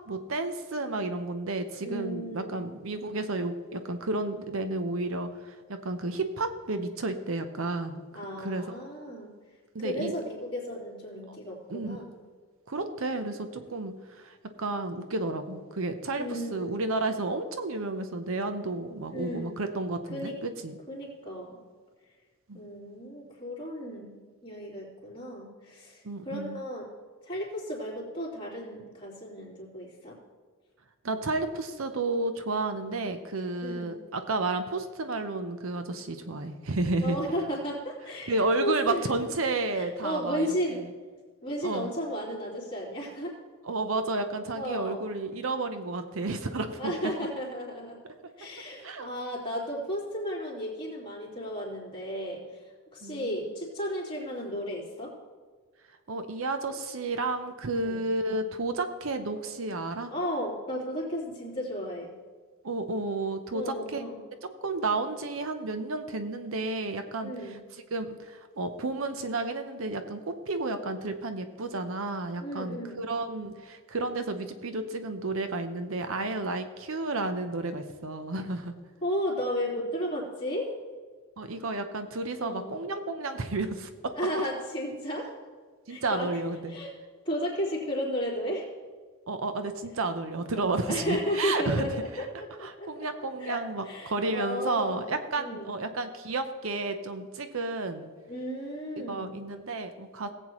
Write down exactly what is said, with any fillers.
뭐 댄스 막 이런 건데 지금 약간 미국에서 요, 약간 그런 데는 오히려 약간 그 힙합에 미쳐 있대 약간 그- 그래서 아, 근데 그래서 이 미국에서는 좀 인기가 음, 없구나. 그렇대. 그래서 조금 약간 웃기더라고. 그게 찰리 푸스 음, 우리나라에서 엄청 유명해서 내한도 막 오고 막 음, 그랬던 것 같은데, 그니, 그치? 그니까. 음, 그런 이야기가 있구나. 응, 응. 그러면 찰리푸스 말고 또 다른 가수는 누구 있어? 나 찰리 푸스도 좋아하는데 그 음. 아까 말한 포스트 말론 그 아저씨 좋아해. 어, 그 얼굴 막 포스. 전체 다 어, 막 이렇게 문신. 문신 어, 엄청 많은 아저씨 아니야? 어 맞아. 약간 자기 어. 얼굴을 잃어버린 것 같아. 이 사람 보면. 아, 나도 포스트 말론 얘기는 많이 들어봤는데, 혹시 음. 추천해줄 만한 노래 있어? 어, 이 아저씨랑 응. 그 도자켓 너 혹시 알아? 어, 나 도덕켓은 진짜 좋아해. 어, 어, 어, 도자켓 어. 조금 나온 지 한 몇 년 됐는데 약간 응, 지금 어, 봄은 지나긴 했는데 약간 꽃피고 약간 들판 예쁘잖아. 응, 약간 응. 그런 그런 데서 뮤직비디오 찍은 노래가 있는데 I Like You라는 노래가 있어. 어, 나 왜 못 들어봤지? 어, 이거 약간 둘이서 막 꽁냥꽁냥 대면서 아, 진짜? 진짜 안 아, 그- 어울려 근데. 도자켓이 그런 노래도 해? 어, 어, 아, 근데 진짜 안 어울려. 들어봐 다시. 꽁냥꽁냥 막 거리면서 어, 약간 어 음, 약간 귀엽게 좀 찍은 이거 음. 있는데 어,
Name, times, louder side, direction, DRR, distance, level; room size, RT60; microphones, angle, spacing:
voice 1, 0.1-8.0 8.4-8.8 9.7-10.2 11.3-11.4 11.7-12.1 12.7-20.8 22.5-22.6 26.0-26.6 31.0-37.2 38.3-40.9 41.6-41.9 43.6-46.9 48.8-49.1 53.0-53.4 56.1-60.1 62.6-64.0 64.6-67.3 67.9-78.7 81.4-84.1 85.9-86.8 89.3-91.9 92.2-92.3 92.6-98.1 99.1-100.3, right 2 dB, 65° right, 8 dB, 0.7 m, -32 dB
voice 2, 1.8-2.6 8.1-9.3 9.8-12.2 16.2-16.8 19.1-19.5 20.1-20.4 20.9-21.6 22.5-24.1 24.4-26.8 27.2-30.2 33.6-33.9 37.0-39.0 39.7-40.8 41.4-43.4 44.5-45.0 46.8-48.0 48.4-52.6 52.9-55.1 57.7-58.0 60.1-62.1 63.5-64.2 67.2-67.6 72.4-73.1 79.0-80.7 82.4-82.8 84.1-85.3 85.9-86.3 86.7-86.9 87.2-88.7 90.5-92.2 92.6-95.7 98.3-99.3, equal, 25° left, -6 dB, 3.3 m, -34 dB
18.0 x 8.1 x 3.1 m, 1.5 s
head